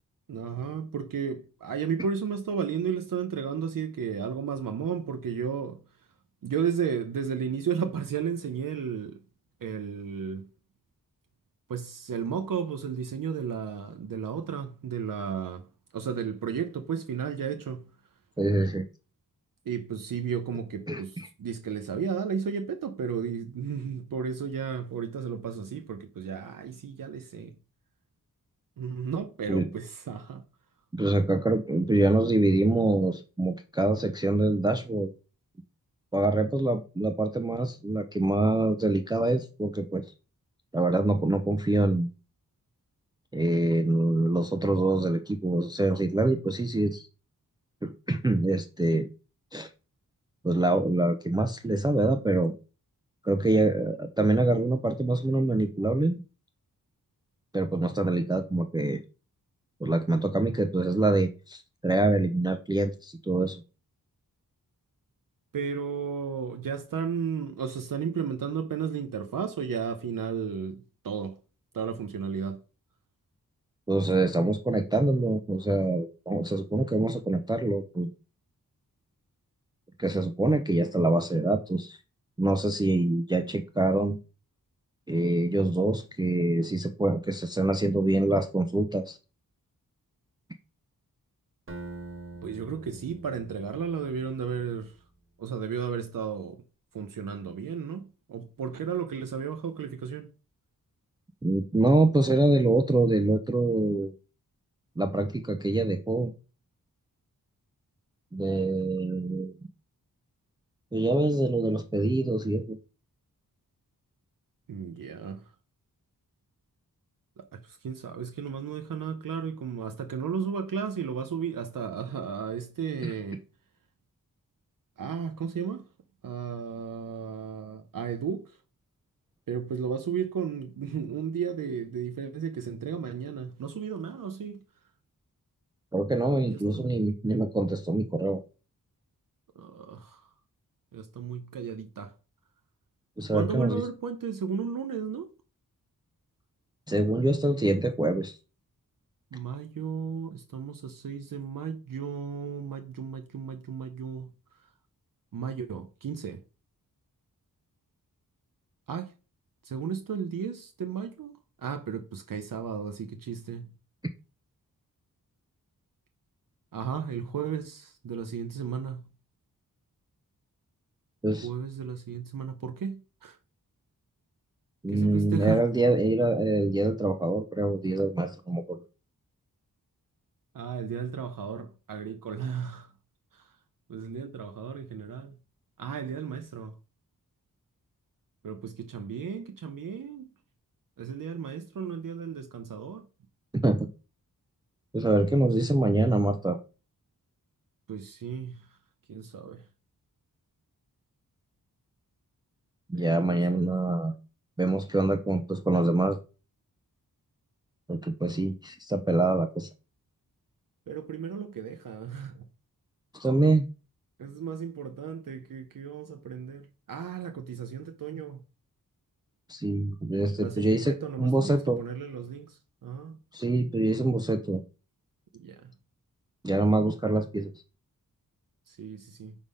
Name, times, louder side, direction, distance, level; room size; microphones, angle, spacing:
voice 1, 0.3-5.8 6.4-9.2 9.6-10.5 11.7-15.6 15.9-17.9 19.7-27.5 28.8-30.4 65.5-71.4 71.7-72.6 92.4-94.9 95.4-96.6 96.9-100.3 114.7-115.4 117.4-123.4 125.0-125.8 126.2-128.4 129.5-134.6 136.4-136.9 139.6-140.3 140.9-142.1 143.3-145.3 149.3-154.3 155.3-156.4 158.9-159.1 159.6-161.3 161.6-163.7 166.7-169.1 171.4-173.4 174.9-175.6 180.5-182.9 183.3-183.4 183.9-185.4 185.8-186.7 188.4-190.3 191.0-193.1 197.9-198.7 199.1-199.6 202.9-203.8 210.9-212.5 214.2-218.4 220.4-223.2 225.3-225.7 228.7-229.4, right 7 dB, 65° right, 0.7 m, -34 dB
voice 2, 18.4-18.8 20.9-21.3 29.5-29.7 30.9-35.1 36.1-40.0 40.7-42.1 43.3-47.1 47.8-49.1 49.5-49.7 50.4-52.5 53.2-56.2 57.5-59.0 59.8-63.6 73.9-78.1 80.0-82.0 82.4-84.2 85.1-89.2 101.4-104.1 105.0-106.3 108.3-109.5 110.9-112.8 123.0-123.1 135.9-138.4 143.2-143.8 146.9-148.3 171.2-171.5 174.8-178.8 193.6-193.9 194.9-196.6 202.9-204.1 204.6-206.2 207.9-209.7 213.1-213.7 219.5-221.8 223.3-224.6 226.4-227.5, right 2 dB, 10° right, 0.4 m, -25 dB
Acoustic guitar, 91.7-94.7, right 2 dB, 35° right, 1.2 m, -44 dB
4.8 x 3.6 x 5.4 m
wide cardioid pair, 125°, 35 cm